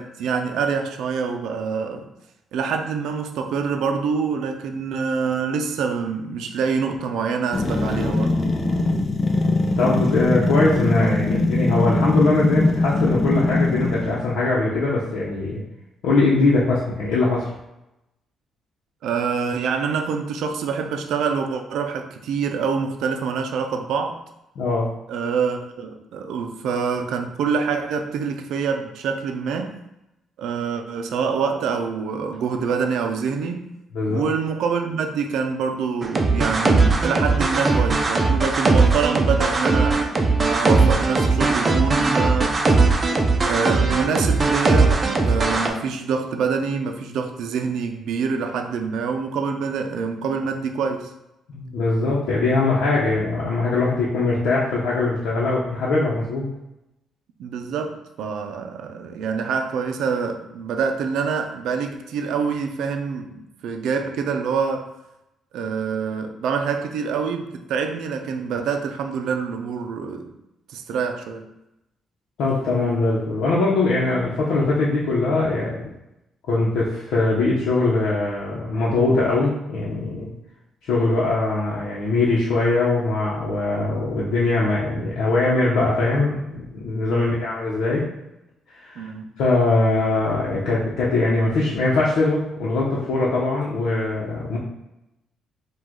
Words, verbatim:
يعني أريح شوية وبقى إلى حدٍ ما مستقر برضه، لكن آه، لسه مش لاقي نقطة معينة أثبت عليها برضه. طب آه، كويس ان يعني هو الحمد لله ان الدنيا بتتحسن وكل حاجه. الدنيا ما كانتش احسن حاجه قبل كده، بس يعني قول لي ايه جديدك مثلا، يعني ايه اللي حصل؟ آه، يعني أنا كنت شخص بحب أشتغل وبجرب حاجات كتير أوي مختلفة ملهاش علاقة ببعض. اه. آه، فكان كل حاجة بتهلك فيا بشكل ما، آه، سواء وقت أو جهد بدني أو ذهني، بالظبط. والمقابل المادي كان برضو يعني إلى حد ما كويس، لكن مؤخرا بدأ إن أنا أوفر لنفسي شغل يكون آه، مناسب ليا، آه، مفيش ضغط بدني مفيش ضغط ذهني كبير إلى حد ما، ومقابل بدأ مقابل مادي كويس. بالظبط، يعني دي اهم حاجه. يعني اهم حاجه الواحد يكون مرتاح في الحاجه اللي بيشتغلها وحاببها، مظبوط. بالظبط. ف يعني حاجة كويسة. بدأت إن أنا بقالي كتير قوي فاهم في جاب كده اللي هو أه بعمل حاجات كتير قوي بتتعبني، لكن بدأت الحمد لله إن الأمور تستريح شوية. طب تمام زي الفل. وانا برضو يعني الفتره اللي فاتت دي كلها يعني كنت في بيئه شغل آه، مضغوطه قوي يعني. شغل بقى يعني ميري شويه ومع و- والدنيا ما يعني اوامر بقى، فاهم النظام الميري عامل ازاي. مم. ف كانت كانت يعني ما فيش ما ينفعش تغلط، والغلطه فوره طبعا. و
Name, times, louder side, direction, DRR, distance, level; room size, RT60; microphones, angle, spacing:
voice 1, 0.0-2.1 2.5-8.4 19.0-24.2 25.1-29.8 30.4-33.7 34.1-42.6 43.4-51.1 57.4-64.9 65.5-70.3 70.7-71.4 87.1-87.4 89.0-89.3, right 5 dB, 80° right, 6 dB, 0.5 m, -26 dB
sound 1, 7.5-14.3, left 2 dB, 35° left, 0.7 m, -21 dB
voice 2, 9.7-15.6 16.0-17.5 24.6-24.9 33.9-34.2 51.5-56.5 72.4-75.8 76.5-80.3 80.8-88.0 88.8-89.1 89.4-94.6, left 3 dB, 80° left, -6 dB, 0.9 m, -21 dB
sound 2, 36.0-45.7, right 3 dB, 30° right, 0.5 m, -19 dB
4.9 x 2.4 x 3.7 m, 0.89 s
cardioid pair, 90°, 0 cm